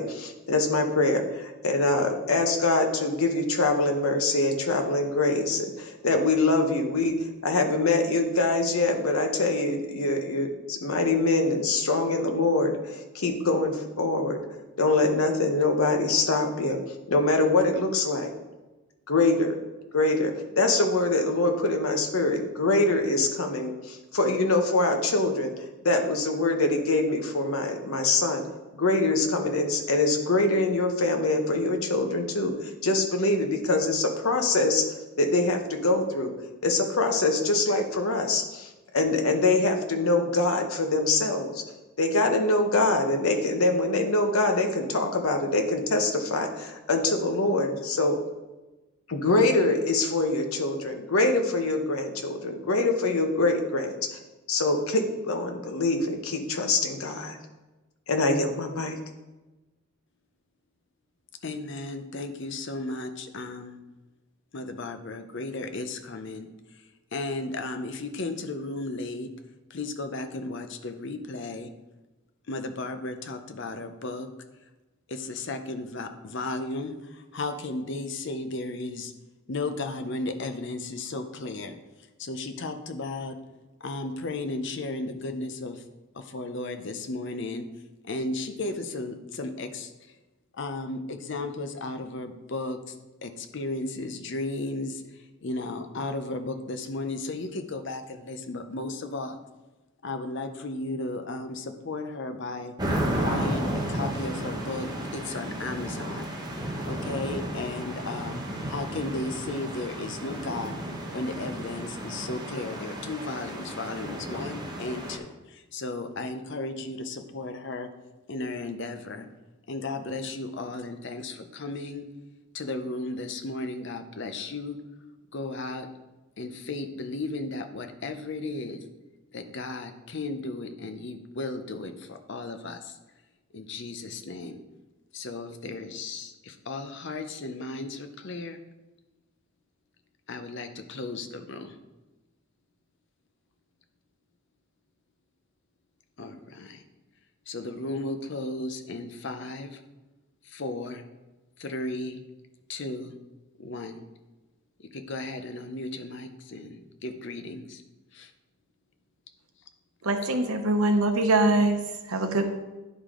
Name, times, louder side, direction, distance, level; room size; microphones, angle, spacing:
voice 1, 0.0-14.4 14.8-16.8 17.1-18.3 19.1-19.6 19.9-25.5 25.8-28.4 28.7-34.8 35.2-36.3 36.6-41.6 42.0-48.1 49.1-53.9 54.5-57.4 58.1-59.0, left 2 dB, 80° left, 1.0 m, -24 dB
voice 2, 61.4-63.8 64.5-66.5 67.1-69.3 69.7-71.7 72.5-74.3 75.1-79.1 79.5-81.8 82.2-83.4 83.8-85.8 86.1-87.7 88.0-89.9 90.5-92.9 93.2-95.0 95.4-99.4 100.0-102.7 103.2-106.3 106.9-110.8 111.1-117.9 118.3-119.3 119.7-122.1 122.5-124.8 125.3-125.9 126.4-128.8 129.3-133.0 133.5-134.6 135.1-138.6 140.3-141.8 146.2-146.8 147.5-149.8 150.4-151.0 151.6-152.2 152.7-153.2 153.6-154.0 154.8-157.8 158.1-158.3, left 2 dB, 55° left, 0.6 m, -34 dB
sound 1, 102.8-115.2, right 1 dB, 20° right, 1.0 m, -33 dB
voice 3, 160.0-161.8 162.1-162.5, right 2 dB, 85° right, 0.9 m, -23 dB
10.0 x 5.0 x 3.8 m
head